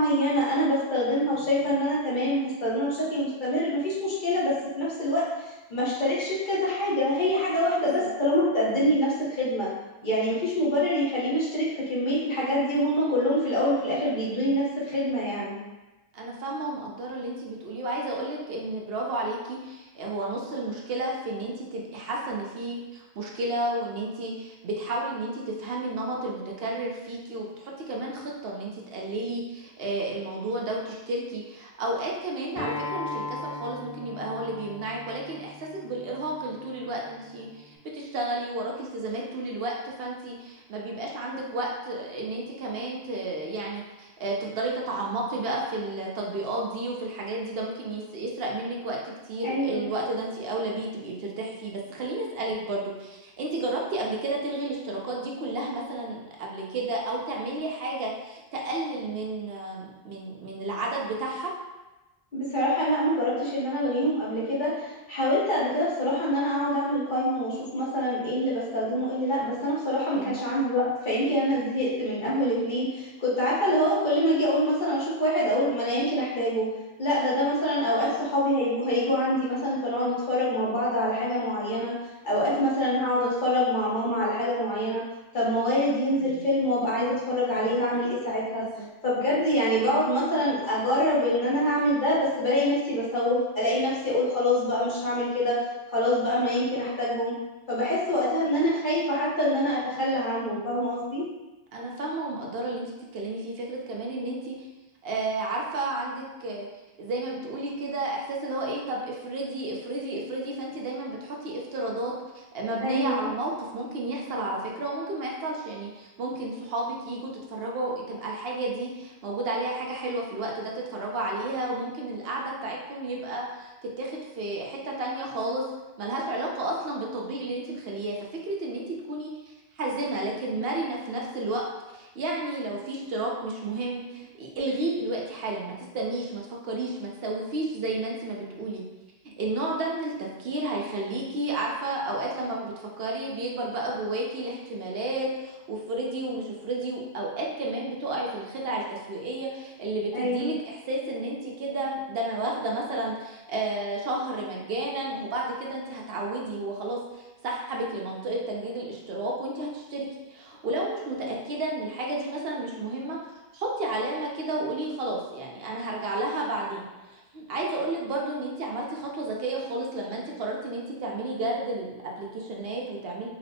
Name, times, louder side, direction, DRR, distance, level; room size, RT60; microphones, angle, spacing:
voice 1, 0.0-9.7 10.0-15.6 49.4-49.9 62.3-76.7 77.0-81.9 82.2-85.0 85.3-88.6 89.0-95.6 95.9-97.3 97.7-101.3 112.8-113.3 150.1-150.5, equal, 50° left, -7 dB, 1.0 m, -25 dB
voice 2, 16.1-61.5 70.1-70.4 77.9-78.2 82.5-82.8 88.6-88.9 101.7-104.7 105.0-106.7 107.0-125.6 126.0-129.3 129.8-131.6 131.9-138.8 139.4-163.2 163.5-173.3, right 2 dB, 70° right, -2 dB, 0.8 m, -32 dB
Acoustic guitar, 32.6-37.8, left 3 dB, 30° left, 0.7 m, -39 dB
4.1 x 2.1 x 2.7 m, 1.1 s
omnidirectional pair, 1.1 m